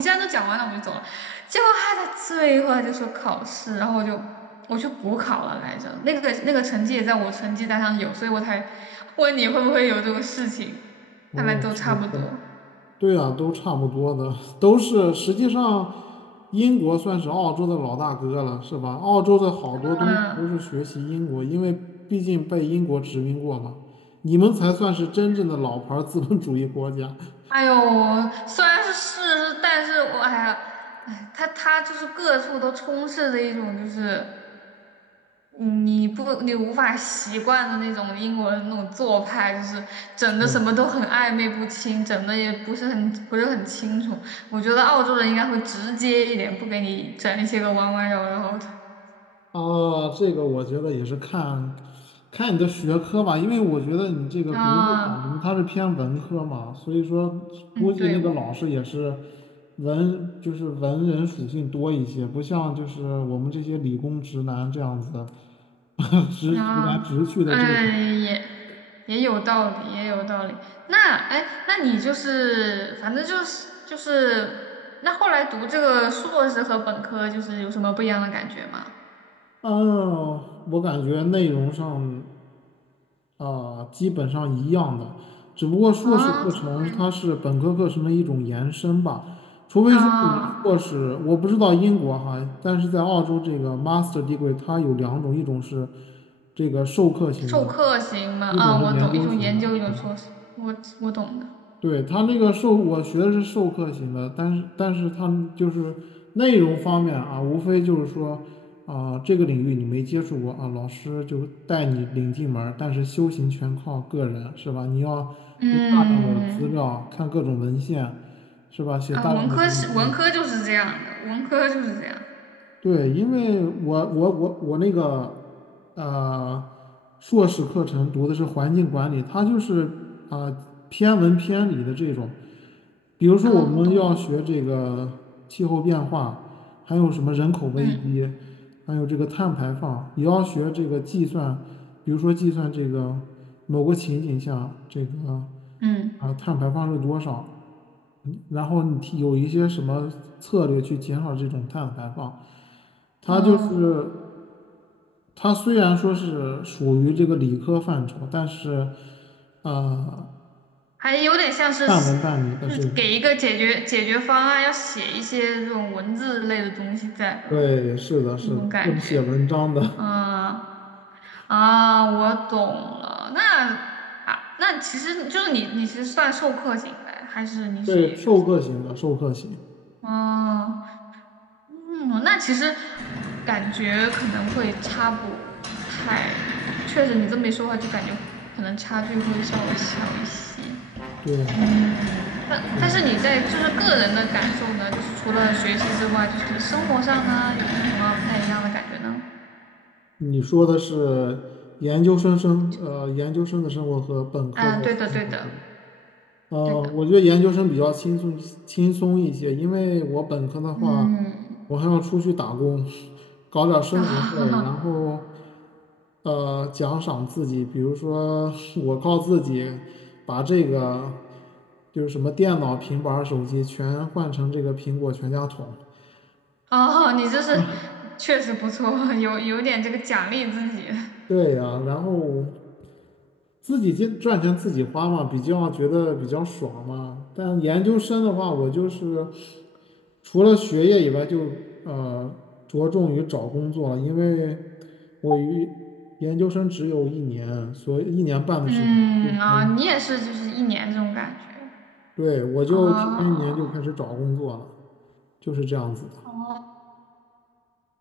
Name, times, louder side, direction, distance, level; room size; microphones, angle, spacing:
voice 1, 0.0-4.2 4.7-10.8 11.4-12.4 19.8-20.4 27.5-30.6 31.1-34.3 35.5-48.7 54.5-55.2 57.8-58.3 66.5-67.1 67.5-68.5 69.1-70.6 70.9-74.5 75.0-78.9 86.0-86.5 86.8-87.0 89.9-90.5 97.5-100.3 100.6-101.5 115.6-116.7 119.1-122.2 133.5-134.0 137.8-138.0 145.8-146.1 153.3-153.7 161.0-162.1 162.7-167.6 168.4-169.2 170.0-170.6 171.2-173.8 174.3-177.9 180.0-180.8 181.7-183.0 183.5-186.4 186.9-188.2 188.6-190.8 191.5-199.2 204.6-205.5 206.7-206.8 210.8-211.6 213.9-214.7 226.7-227.6 228.2-231.1 248.7-251.7 252.7-253.7 256.2-256.6, right 8 dB, 70° right, 0.4 m, -23 dB
voice 2, 11.3-12.3 13.0-16.0 16.5-21.8 22.1-23.8 24.2-27.3 40.4-40.6 49.5-51.8 52.3-57.5 57.8-59.3 59.8-65.3 66.0-67.8 79.6-82.3 83.4-85.1 85.6-89.3 89.7-95.9 96.6-97.7 98.5-100.1 101.8-106.0 106.3-108.5 108.9-115.4 115.9-118.2 118.7-120.1 122.8-125.4 126.0-126.7 127.2-130.0 130.3-130.7 130.9-132.3 133.2-135.2 135.5-136.4 136.9-138.4 138.9-141.6 142.1-143.3 143.7-145.5 146.2-147.5 148.2-152.4 153.3-154.1 155.4-159.1 159.6-160.3 161.9-163.0 167.5-170.0 171.3-171.4 177.9-179.6 191.2-191.6 192.8-193.0 200.2-201.4 201.8-205.6 206.5-211.1 211.7-213.1 213.5-215.2 216.2-219.8 220.3-221.2 222.0-225.8 227.5-227.8 231.3-232.6 233.7-239.5 240.3-241.6 241.9-242.4 242.7-244.6 245.2-245.7 246.2-248.9 249.2-249.7 252.2-254.7 255.5-256.1, left 4 dB, 30° left, 0.4 m, -22 dB
sound 1, 183.0-198.5, equal, 35° right, 3.0 m, -29 dB
sound 2, 188.9-189.4 189.9-190.5 191.0-191.6 192.1-192.7 193.1-193.8 194.3-194.9 195.3-195.9 196.4-197.0, equal, 5° left, 1.3 m, -44 dB
22.5 x 8.9 x 2.6 m
cardioid pair, 55°, 20 cm